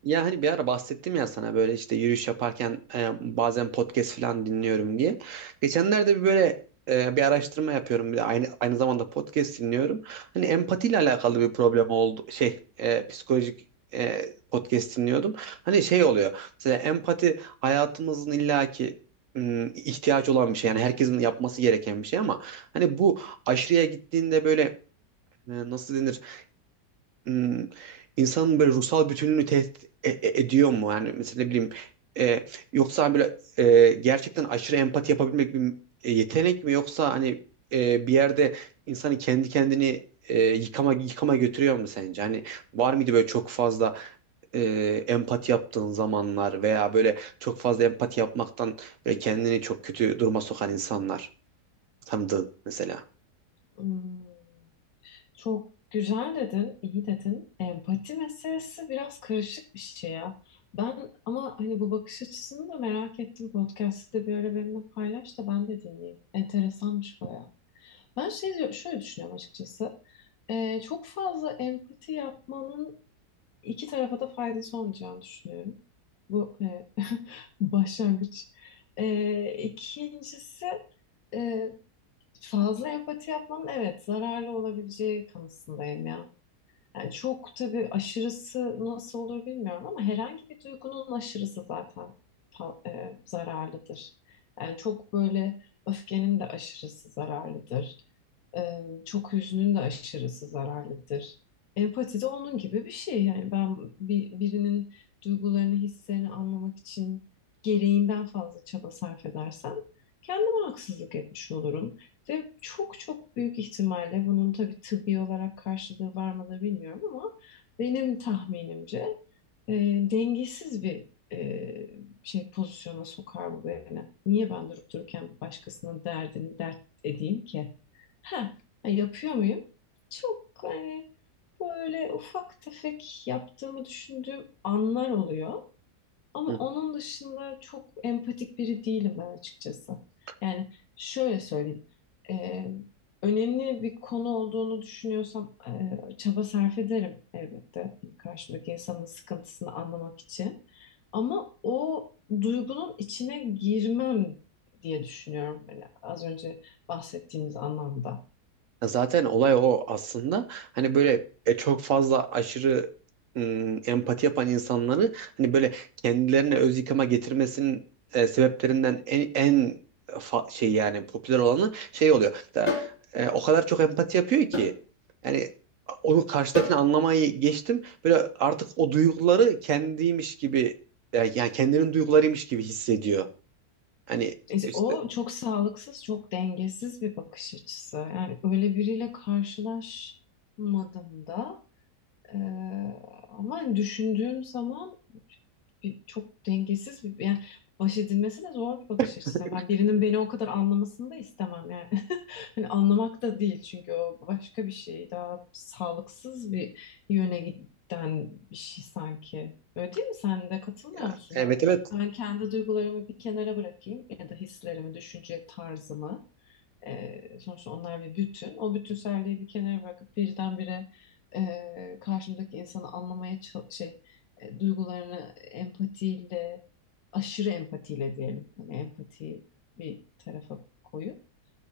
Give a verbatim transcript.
Ya hani bir ara bahsettim ya sana böyle işte yürüyüş yaparken e, bazen podcast falan dinliyorum diye. Geçenlerde bir böyle e, bir araştırma yapıyorum. Bir de aynı aynı zamanda podcast dinliyorum. Hani empatiyle alakalı bir problem oldu. Şey e, psikolojik e, podcast dinliyordum. Hani şey oluyor. Mesela empati hayatımızın illaki m, ihtiyaç olan bir şey. Yani herkesin yapması gereken bir şey ama hani bu aşırıya gittiğinde böyle e, nasıl denir? hmm, insanın böyle ruhsal bütünlüğünü tehdit e- e- ediyor mu? Yani mesela ne bileyim e, yoksa böyle e, gerçekten aşırı empati yapabilmek bir e, yetenek mi yoksa hani e, bir yerde insanı kendi kendini e, yıkama yıkama götürüyor mu sence? Hani var mıydı böyle çok fazla e, empati yaptığın zamanlar veya böyle çok fazla empati yapmaktan böyle kendini çok kötü duruma sokan insanlar tanıdığın mesela? Hmm, Çok güzel dedin, iyi dedin. Empati meselesi biraz karışık bir şey ya. Ben ama hani bu bakış açısını da merak ettim. Podcast'te bir ara benimle paylaş da ben de dinleyeyim. Enteresanmış bayağı. Ben şey diyor- şöyle düşünüyorum açıkçası. Ee, çok fazla empati yapmanın iki tarafa da faydası olmayacağını düşünüyorum. Bu e, başlangıç. Ee, ikincisi e, fazla empati yapmanın evet zararlı olabileceği kanısındayım ya. Yani çok tabii aşırısı nasıl olur bilmiyorum ama herhangi bir duygunun aşırısı zaten fa- e, zararlıdır. Yani çok böyle öfkenin de aşırısı zararlıdır. E, çok hüznün de aşırısı zararlıdır. Empati de onun gibi bir şey. Yani ben bir, birinin duygularını, hislerini anlamak için gereğinden fazla çaba sarf edersem kendime haksızlık etmiş olurum. Ve çok çok büyük ihtimalle bunun tabii tıbbi olarak karşılığı var mıdır bilmiyorum ama benim tahminimce e, dengesiz bir e, şey pozisyona sokar bu beni. Niye ben durup dururken başkasının derdini dert edeyim ki? Ha, yapıyor muyum? Çok hani böyle ufak tefek yaptığımı düşündüğüm anlar oluyor. Ama onun dışında çok empatik biri değilim ben açıkçası. Yani şöyle söyleyeyim. Ee, önemli bir konu olduğunu düşünüyorsam e, çaba sarf ederim elbette karşımdaki insanın sıkıntısını anlamak için. Ama o duygunun içine girmem diye düşünüyorum. Yani az önce bahsettiğimiz anlamda. Zaten olay o aslında. Hani böyle e, çok fazla aşırı ım, empati yapan insanları hani böyle kendilerine öz yıkama getirmesinin e, sebeplerinden en, en fa- şey yani popüler olanı şey oluyor. Da, e, o kadar çok empati yapıyor ki yani onu karşıdakini anlamayı geçtim. Böyle artık o duyguları kendiymiş gibi e, yani kendinin duygularıymış gibi hissediyor. Hani İşte işte o çok sağlıksız, çok dengesiz bir bakış açısı. Yani öyle biriyle karşılaşmadım da. Ee, ama hani düşündüğüm zaman bir, çok dengesiz bir yani baş edilmesi de zor bir bakış açısı. Ben birinin beni o kadar anlamasını da istemem yani. Hani anlamak da değil çünkü o başka bir şey. Daha sağlıksız bir yöne giden bir şey sanki. Öyle değil mi? Sen de katılmıyor musun? Yani evet, evet. ben kendi duygularımı bir kenara bırakayım ya da hislerimi, düşünce tarzımı. Ee, sonuçta onlar bir bütün. O bütünselliği bir kenara bırakıp birdenbire e, karşımdaki insanı anlamaya ça- şey e, duygularını empatiyle aşırı empatiyle diyelim. Yani empatiyi bir tarafa koyup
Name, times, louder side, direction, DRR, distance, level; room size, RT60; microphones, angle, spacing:
voice 1, 0.0-6.5 6.9-13.5 13.9-18.9 19.3-24.7 25.5-26.4 27.3-29.7 30.0-31.9 32.2-33.3 33.6-35.7 36.0-37.4 37.7-40.0 40.2-44.1 44.5-51.3 52.1-53.0 136.5-136.6 158.8-162.9 163.4-167.8 168.1-169.8 170.1-174.7 175.2-175.5 175.9-180.7 181.1-183.3 184.1-184.3 199.0-199.1 211.4-211.8, right 8 dB, 65° right, 10 dB, 0.9 m, -25 dB
voice 2, 53.8-54.7 55.0-55.6 55.9-67.5 67.7-73.0 73.6-75.8 76.3-80.8 81.3-81.7 82.4-86.3 86.9-92.1 92.5-98.0 98.5-101.3 101.8-107.2 107.6-109.8 110.2-119.2 119.7-121.0 121.3-126.8 127.0-128.5 128.8-129.6 130.1-131.1 131.6-135.6 136.3-141.8 142.2-142.9 143.2-154.4 154.8-158.2 184.5-190.1 190.6-191.6 192.3-195.0 195.8-226.6 227.1-229.4 229.8-230.0 230.3-230.6 230.9-231.2, left 8 dB, 65° left, 6 dB, 1.0 m, -32 dB
sound 1, 172.7-173.0 174.5-174.7 176.5-176.8, left 2 dB, 40° left, 2.9 m, -27 dB
15.5 x 6.6 x 2.7 m, 0.36 s
omnidirectional pair, 1.8 m